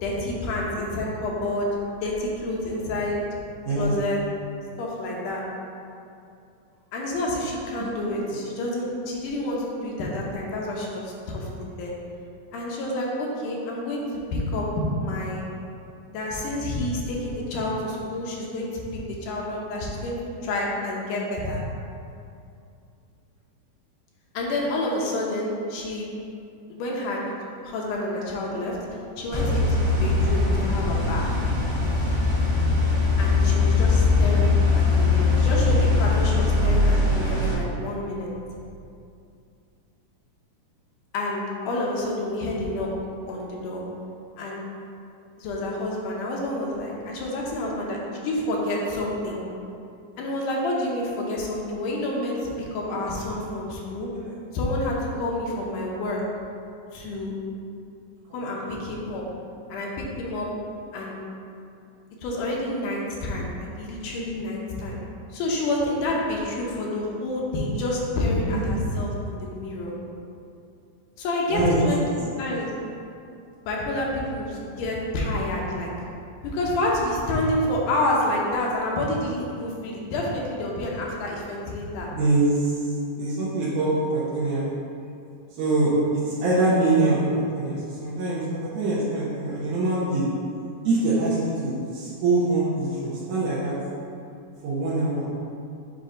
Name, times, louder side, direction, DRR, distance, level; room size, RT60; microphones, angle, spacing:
voice 1, 0.0-1.7 2.0-3.2 3.8-4.2 4.8-5.4 6.9-11.9 12.5-14.0 14.3-15.4 16.1-21.6 24.3-26.1 26.7-27.2 27.6-28.8 29.2-31.4 33.2-38.3 41.1-42.9 43.3-43.8 44.4-44.7 45.4-49.4 50.2-54.1 54.5-56.2 56.9-57.3 58.3-59.2 59.7-60.5 60.9-61.2 62.2-65.0 65.3-69.9 71.2-72.8 73.7-75.9 76.4-82.1, left 1 dB, 75° left, -3 dB, 2.3 m, -28 dB
sound 1, 29.3-37.5, left 3 dB, 55° right, 0.8 m, -21 dB
voice 2, 82.1-82.8 83.2-84.7 85.5-90.3 90.8-93.8 94.6-95.3, right 2 dB, 75° right, -7 dB, 2.2 m, -24 dB
7.5 x 2.7 x 4.9 m, 2.5 s
omnidirectional pair, 3.8 m